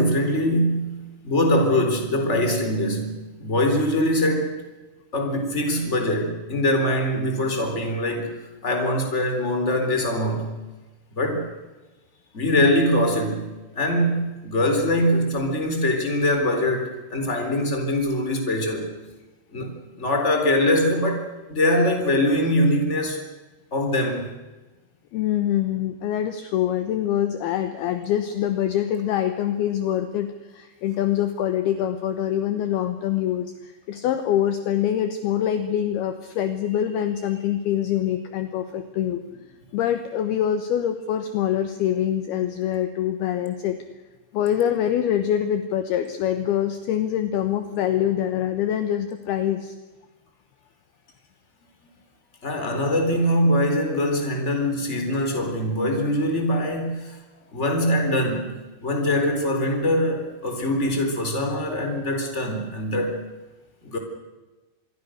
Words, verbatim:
Definitely, both approach the price ranges. Boys usually set a b- fixed budget in their mind before shopping, like I won't spend more than this amount. But we rarely cross it. And girls like something stretching their budget and finding something truly special. N- not a careless way, but they are like valuing uniqueness of them. Mm-hmm. That is true. I think girls ad- adjust the budget if the item feels worth it in terms of quality, comfort, or even the long term use. It's not overspending, it's more like being uh, flexible when something feels unique and perfect to you. But uh, we also look for smaller savings elsewhere to balance it. Boys are very rigid with budgets, while girls think in terms of value there rather than just the price. And another thing how boys and girls handle seasonal shopping. Boys usually buy once and done. One jacket for winter, a few t-shirts for summer, and that's done. And that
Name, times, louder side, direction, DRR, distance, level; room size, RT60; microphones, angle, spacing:
voice 1, 0.0-4.6 5.1-8.3 8.6-10.5 11.1-11.5 12.3-18.9 19.5-23.2 23.7-24.3 52.4-57.2 57.5-58.5 58.8-63.2 63.8-64.0, left 1 dB, 15° left, 4 dB, 3.6 m, -23 dB
voice 2, 25.1-39.2 39.7-43.8 44.3-49.7, left 10 dB, 70° left, 9 dB, 2.7 m, -24 dB
26.5 x 22.5 x 6.5 m, 1.2 s
omnidirectional pair, 5.3 m